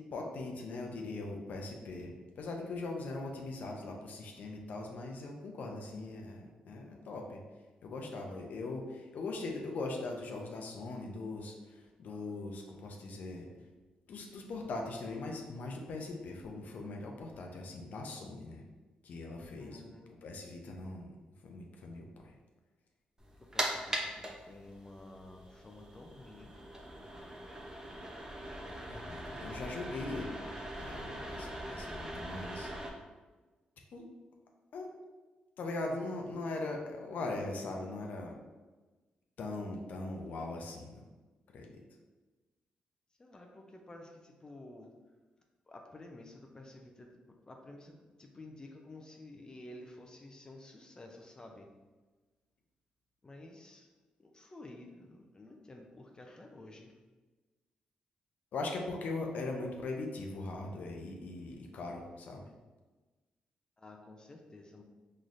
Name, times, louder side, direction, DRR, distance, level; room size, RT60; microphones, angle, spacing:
voice 1, 0.0-7.4 7.8-13.5 14.1-18.6 19.0-19.9 20.2-21.1 21.4-22.4 28.7-30.4 30.8-32.7 33.9-34.1 34.7-34.9 35.6-38.3 39.4-41.0 41.5-41.8 58.5-62.5, left 2 dB, 70° left, 1 dB, 0.6 m, -40 dB
voice 2, 19.6-20.2 23.5-26.5 43.2-44.9 45.7-51.7 53.2-53.9 54.2-56.9 63.8-64.8, left 2 dB, 25° left, 2 dB, 0.5 m, -52 dB
sound 1, 23.2-32.9, right 1 dB, 20° right, 0.7 m, -41 dB
3.9 x 3.1 x 2.5 m, 1.2 s
cardioid pair, 75°, 3 cm